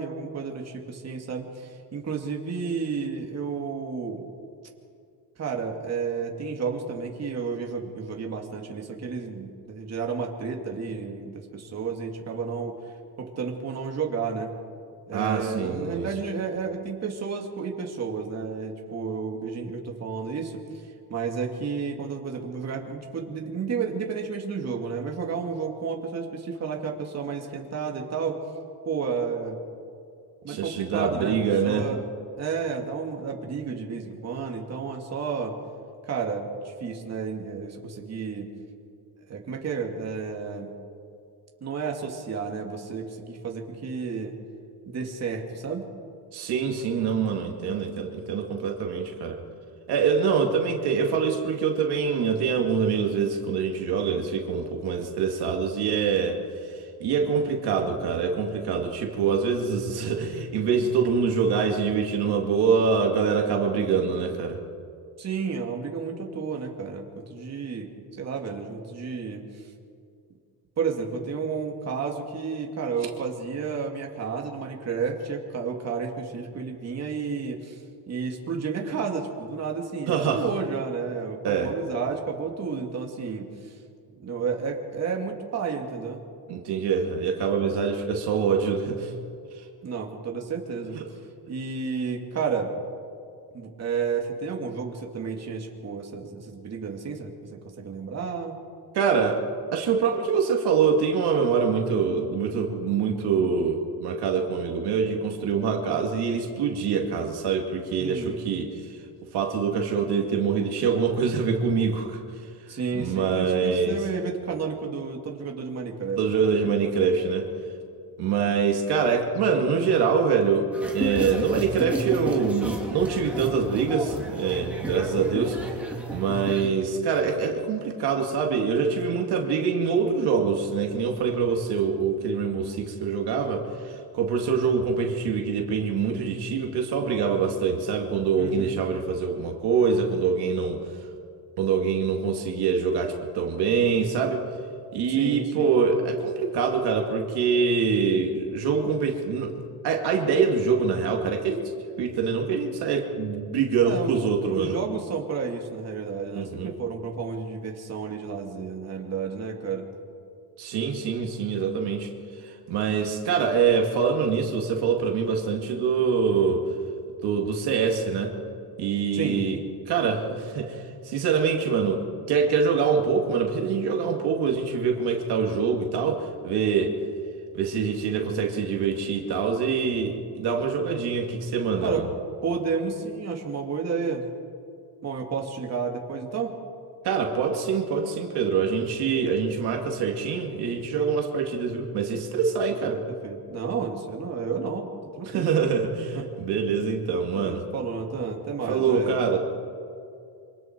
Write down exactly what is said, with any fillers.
alguma coisa do tipo assim, sabe? Inclusive, eu. Cara, é, tem jogos também que eu já jo- eu joguei bastante ali, só que eles geraram uma treta ali entre as pessoas e a gente acaba não optando por não jogar, né? Ah, É, na sim, realidade, isso. é- é- tem pessoas e pessoas, né? É, tipo, eu, a gente- eu tô falando isso, mas é que quando, por exemplo, eu vou jogar, tipo, de- inde- independentemente do jogo, né? Vai jogar um jogo com uma pessoa específica lá, que é uma pessoa mais esquentada e tal, pô, é mais Isso isso dá complicado, né? A briga, né? pessoa, é, dá um, dá briga de vez em quando, então é só, cara, difícil, né? É, você conseguir, é, como é que é? É, não é associar, né? Você conseguir fazer com que dê certo, sabe? Sim, sim, não, mano, entendo, entendo, entendo completamente, cara. É, eu, não, eu também tenho, eu falo isso porque eu também, eu tenho alguns amigos, às vezes, que quando a gente joga, eles ficam um pouco mais estressados e é, e é complicado, cara, é complicado. Tipo, às vezes, em vez de todo mundo jogar e se divertir numa boa, a galera acaba brigando, né, cara? Sim, é uma briga muito à toa, né, cara? Quanto de, sei lá, velho, quanto de. Por exemplo, eu tenho um caso que, cara, eu fazia a minha casa no Minecraft, e o ca- o cara em específico, ele vinha e, e explodia a minha casa, tipo, do nada assim, e acabou já, né? Acabou a É, amizade, acabou tudo. Então, assim, não- é, é, é muito paia, entendeu? entendi. É, e acaba a amizade e fica só o ódio, né? Não, com toda certeza. E, cara, é, você tem algum jogo que você também tinha, tipo, essas, essas brigas assim, você, você consegue lembrar? Cara, acho que o próprio que você falou, eu tenho uma memória muito, muito, muito marcada com um amigo meu de construir uma casa e ele explodia a casa, sabe? Porque ele achou Uhum. que o fato do cachorro dele ter morrido tinha alguma coisa a ver comigo. Sim, sim. Isso, isso é o Mas. evento canônico do todo jogador de Todo Minecraft. jogador de Minecraft, né? Mas, cara, é- mano, no geral, velho, é, no Minecraft eu não tive tantas brigas, é, graças a Deus. Mas, cara, é, é complicado, sabe? Eu já tive muita briga em outros jogos, né? Que nem eu falei pra você, o, o- aquele Rainbow Six que eu jogava, como por ser um jogo competitivo e que depende muito de time, o pessoal brigava bastante, sabe? Quando alguém Uhum. deixava de fazer alguma coisa, quando alguém não quando alguém não conseguia jogar, tipo, tão bem, sabe? Sim, E, sim. pô, é complicado, cara, porque jogo competitivo. A, a ideia do jogo, na real, cara, é que a gente se divirta, né? Não que a gente saia brigando um É, com os o- outros, os mano. jogos são pra isso, na realidade, né? Sempre Uhum. foram pra forma de diversão ali, de lazer, na realidade, né, cara? Sim, sim, sim, exatamente. Mas, cara, é, falando nisso, você falou pra mim bastante do, do, do C S, né? Sim. E, cara, sinceramente, mano, quer, quer jogar um pouco, mano? Precisa a gente jogar um pouco, a gente ver como é que tá o jogo e tal, ver, ver se a gente ainda consegue se divertir e tal, e, e dar uma jogadinha. O que que você manda, Cara, mano? podemos sim, acho uma boa ideia. Bom, eu posso te ligar depois, então? Cara, pode sim, pode sim, Pedro. A gente, a gente marca certinho e a gente joga umas partidas, viu? Mas sem se estressar, hein, cara. Perfeito. Não, isso eu não, eu não, tô tranquilo. Beleza, então, mano. Beleza, falou, Nathan. Até mais, Falou, velho. cara.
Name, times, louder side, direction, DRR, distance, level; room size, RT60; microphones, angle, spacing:
voice 1, 0.0-4.3 5.4-12.8 13.2-14.5 15.1-20.8 21.1-28.4 28.8-29.6 30.4-32.0 32.4-35.6 36.1-38.5 39.3-40.7 41.6-44.4 44.9-45.9 65.2-67.9 68.2-69.6 70.8-77.8 78.1-83.8 84.1-86.2 89.8-91.0 91.4-92.8 93.5-98.6 108.0-108.4 112.7-116.8 138.4-138.8 145.1-145.8 153.8-154.2 154.5-159.9 169.1-169.5 181.8-182.1 182.4-184.3 185.0-186.6 192.7-193.0 193.2-194.9 195.2-195.5 196.1-196.2 197.3-199.2, right 5 dB, 40° right, 1 dB, 2.6 m, -31 dB
voice 2, 15.1-16.1 30.5-31.9 46.3-49.4 49.9-56.4 57.0-64.6 80.1-80.4 81.4-81.7 86.5-89.1 98.9-99.5 99.7-108.7 109.3-112.2 112.9-114.0 116.2-117.5 118.2-125.8 126.1-140.8 141.6-144.4 144.9-149.5 149.8-151.6 152.0-154.7 156.3-156.7 160.6-162.1 162.4-166.7 167.2-168.3 168.8-169.6 169.9-177.0 177.5-182.0 187.0-193.0 195.3-197.6 198.7-199.4, right 6 dB, 90° right, 2 dB, 2.5 m, -25 dB
sound 1, 120.7-126.7, right 1 dB, 5° right, 2.3 m, -33 dB
26.5 x 25.0 x 4.7 m, 2.4 s
cardioid pair, 140°, 38 cm